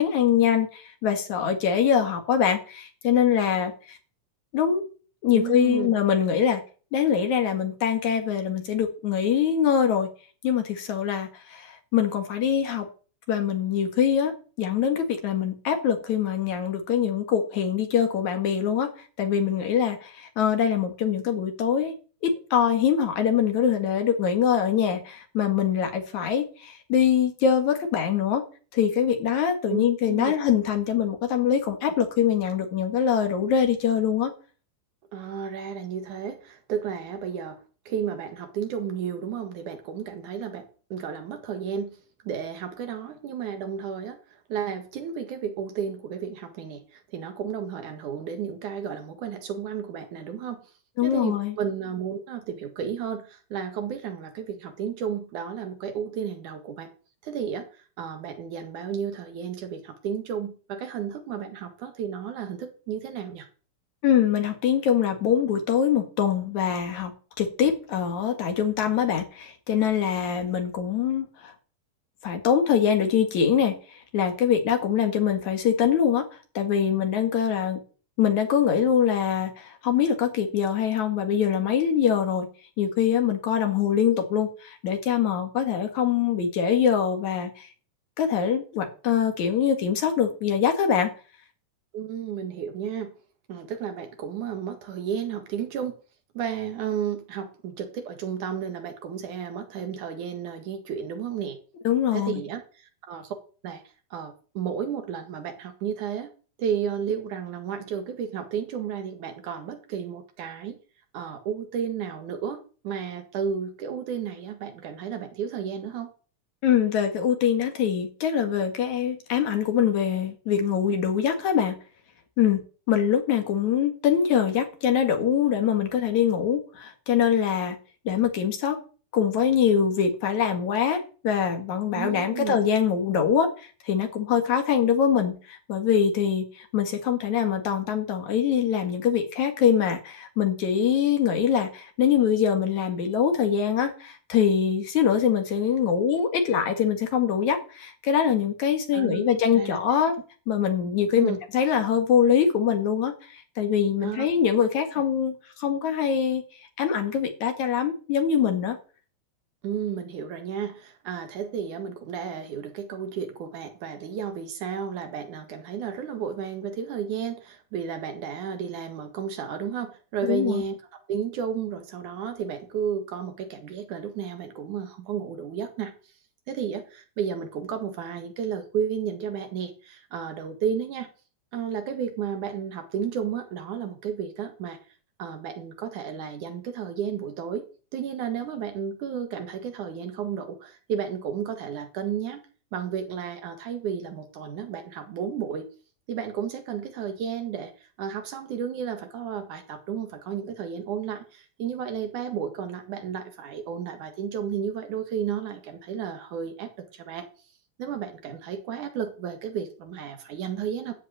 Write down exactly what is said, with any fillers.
ăn nhanh và sợ trễ giờ học á bạn. Cho nên là đúng, nhiều khi Ừm. mà mình nghĩ là đáng lẽ ra là mình tan ca về là mình sẽ được nghỉ ngơi rồi, nhưng mà thiệt sự là mình còn phải đi học và mình nhiều khi á, dẫn đến cái việc là mình áp lực khi mà nhận được cái những cuộc hẹn đi chơi của bạn bè luôn á. Tại vì mình nghĩ là, ờ, đây là một trong những cái buổi tối ít oi, hiếm hỏi để mình có thể để được nghỉ ngơi ở nhà, mà mình lại phải đi chơi với các bạn nữa. Thì cái việc đó tự nhiên thì nó Ừm. hình thành cho mình một cái tâm lý còn áp lực khi mà nhận được những cái lời rủ rê đi chơi luôn á. Ờ, ra là như thế. Tức là á bây giờ khi mà bạn học tiếng Trung nhiều, đúng hông? Thì bạn cũng cảm thấy là bạn, gọi là, mất thời gian để học cái đó, nhưng mà đồng thời á là chính vì cái việc ưu tiên của cái việc học này nè, thì nó cũng đồng thời ảnh hưởng đến những cái, gọi là, mối quan hệ xung quanh của bạn nè, đúng hông? Thế Đúng thì rồi. mình, à, muốn, a, tìm hiểu kỹ hơn là không biết rằng là cái việc học tiếng Trung đó là một cái ưu tiên hàng đầu của bạn. Thế thì á, ờ, bạn dành bao nhiêu thời gian cho việc học tiếng Trung? Và cái hình thức mà bạn học á thì nó là hình thức như thế nào nhỉ? Ừm, mình học tiếng Trung là bốn buổi tối một tuần và học trực tiếp ở tại trung tâm á bạn, cho nên là mình cũng phải tốn thời gian để di chuyển nè, là cái việc đó cũng làm cho mình phải suy tính luôn á. Tại vì mình đang kêu là mình đang cứ nghĩ luôn là hông biết là có kịp giờ hay hông và bây giờ là mấy giờ rồi. Nhiều khi á mình coi đồng hồ liên tục luôn để cho mà có thể không bị trễ giờ và có thể hoặc ờ, kiểu như, kiểm soát được giờ giấc á bạn. Ừm, mình hiểu nha. Ờ, tức là bạn cũng, a, mất thời gian học tiếng Trung và, ừm, học trực tiếp ở trung tâm nên là bạn cũng sẽ mất thêm thời gian, ờ, di chuyển, đúng hông nè? Đúng Thế thì rồi. á, ờ, không là, ờ, mỗi một lần mà bạn học như thế á, thì, ờ, liệu rằng là ngoại trừ cái việc học tiếng Trung ra thì bạn còn bất kỳ một cái, ờ, ưu tiên nào nữa mà từ cái ưu tiên này á, bạn cảm thấy là bạn thiếu thời gian nữa hông? Ừm, về cái ưu tiên đó thì chắc là về cái ám ảnh của mình về việc ngủ đủ giấc á bạn. Ừm, mình lúc nào cũng tính giờ giấc cho nó đủ để mà mình có thể đi ngủ, cho nên là để mà kiểm soát cùng với nhiều việc phải làm quá và vẫn bảo đảm cái Ừm. thời gian ngủ đủ á, thì nó cũng hơi khó khăn đối với mình. Bởi vì thì mình sẽ không thể nào mà toàn tâm toàn ý đi làm những cái việc khác khi mà mình chỉ nghĩ là nếu như mà bây giờ mình làm bị lố thời gian á, thì xíu nữa thì mình sẽ ngủ ít lại thì mình sẽ không đủ giấc. Cái đó là những cái suy À, nghĩ và trăn ra trở là á, thế. mà mình nhiều khi mình Ừm. cảm thấy là hơi vô lý của mình luôn á. Tại vì mình À. thấy những người khác không không có hay ám ảnh cái việc đó cho lắm, giống như mình á. Ừm, mình hiểu rồi nha. À, thế thì á mình cũng đã hiểu được cái câu chuyện của bạn và lý do vì sao là bạn, à, cảm thấy là rất là vội vàng và thiếu thời gian, vì là bạn đã đi làm ở công sở, đúng hông? Rồi về Đúng rồi. nhà còn học tiếng Trung, rồi sau đó thì bạn cứ có một cái cảm giác là lúc nào bạn cũng, ơ, hông có ngủ đủ giấc nè. Thế thì á, bây giờ mình cũng có một vài những cái lời khuyên dành cho bạn nè. Ờ, đầu tiên á nha, ờ, là cái việc mà bạn học tiếng Trung á, đó là một cái việc á mà, ờ, bạn có thể là dành cái thời gian buổi tối. Tuy nhiên là nếu mà bạn cứ cảm thấy cái thời gian không đủ thì bạn cũng có thể là cân nhắc bằng việc là, ờ, thay vì là một tuần á bạn học bốn buổi, thì bạn cũng sẽ cần cái thời gian để, ờ, học xong thì đương nhiên là phải có bài tập, đúng hông? Phải có những cái thời gian ôn lại. Thì như vậy là ba buổi còn lại bạn lại phải ôn lại bài tiếng Trung thì như vậy đôi khi nó lại cảm thấy là hơi áp lực cho bạn. Nếu mà bạn cảm thấy quá áp lực về cái việc mà phải dành thời gian học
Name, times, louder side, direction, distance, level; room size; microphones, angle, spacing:
voice 1, 0.0-4.0 4.5-4.8 5.2-6.6 6.9-10.1 10.4-12.9 13.3-14.3 14.6-18.9 19.2-21.9 22.2-28.4 28.7-34.3 51.0-51.6 64.0-67.1 67.4-71.5 72.2-73.7 74.1-76.3 76.5-77.8 78.2-82.5 82.8-87.7 88.2-91.1 101.8-102.4 116.6-121.7 122.4-122.6 122.9-127.8 128.0-128.8 129.1-150.2 150.5-156.4 156.8-158.8 170.2-170.6, left 8 dB, 75° left, 3.2 m, -23 dB
voice 2, 5.3-5.9 29.7-30.3 35.1-37.6 37.9-42.0 42.2-50.7 51.0-56.9 57.2-57.7 58.0-63.5 91.9-93.1 93.5-95.9 96.3-101.6 102.1-103.3 103.6-103.8 104.1-106.3 106.6-110.8 111.1-116.1 131.9-132.5 148.9-149.8 151.1-151.4 154.0-154.3 159.6-170.8 171.1-175.9 176.5-181.1 181.5-184.8 185.2-187.6 187.9-192.4 192.7-195.7 196.1-197.7 198.0-207.3 207.8-210.9, right 8 dB, 85° right, 3.2 m, -32 dB
13.0 x 5.4 x 8.7 m
omnidirectional pair, 3.4 m